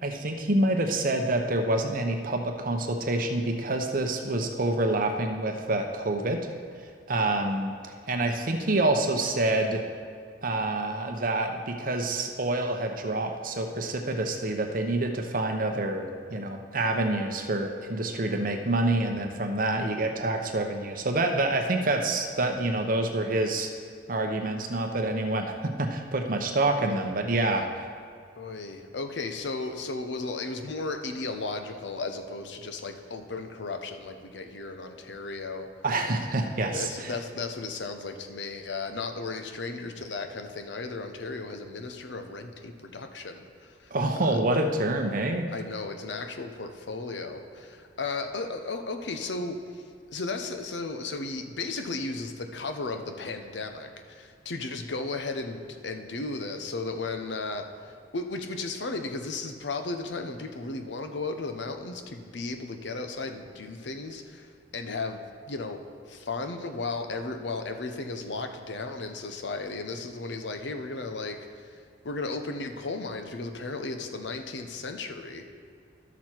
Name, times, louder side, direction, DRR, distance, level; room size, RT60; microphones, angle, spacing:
voice 1, 0.0-6.4 7.1-7.7 8.1-9.8 10.4-23.7 24.1-27.7 35.8-37.1 43.9-45.5, right 2 dB, 50° right, 4 dB, 0.8 m, -27 dB
voice 2, 28.4-35.7 36.7-44.4 45.5-49.8 50.1-65.8 66.1-71.8 72.0-75.5, left 3 dB, 75° left, 6 dB, 0.8 m, -35 dB
13.0 x 6.1 x 4.5 m, 2.1 s
head